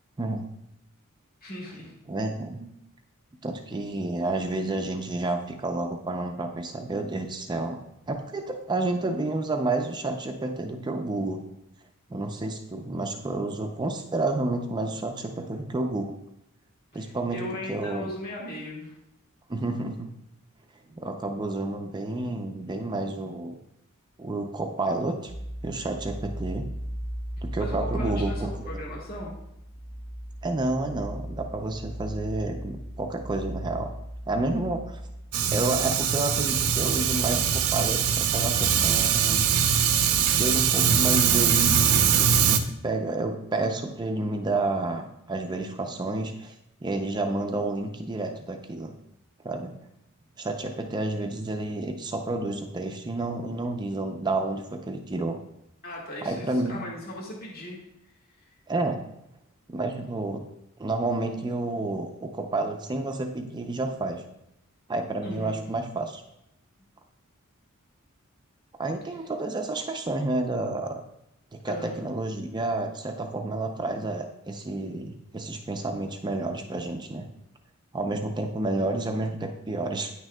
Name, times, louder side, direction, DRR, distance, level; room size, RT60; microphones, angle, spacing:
voice 1, 1.4-1.9 16.9-19.0 27.6-29.4 55.8-58.5 65.2-65.6 71.6-72.0, left 1 dB, 45° left, -3 dB, 1.5 m, -38 dB
voice 2, 2.1-2.7 3.4-7.8 8.1-11.4 12.1-16.1 16.9-17.4 17.7-18.1 19.5-20.1 20.9-23.6 24.2-25.3 25.6-26.7 27.4-28.5 30.4-33.9 34.3-35.0 35.5-39.5 40.2-46.5 46.8-49.0 49.4-49.8 50.4-55.4 56.2-56.8 58.7-59.0 59.7-60.4 60.8-64.2 64.9-66.2 68.8-71.0 71.5-77.3 77.9-80.1, right 2 dB, 20° right, 4 dB, 0.4 m, -30 dB
sound 1, 25.3-40.6, equal, 70° left, 2.5 m, -38 dB
Fire, 35.3-42.6, right 8 dB, 85° right, 0.6 m, -22 dB
9.5 x 6.2 x 2.2 m, 0.83 s
head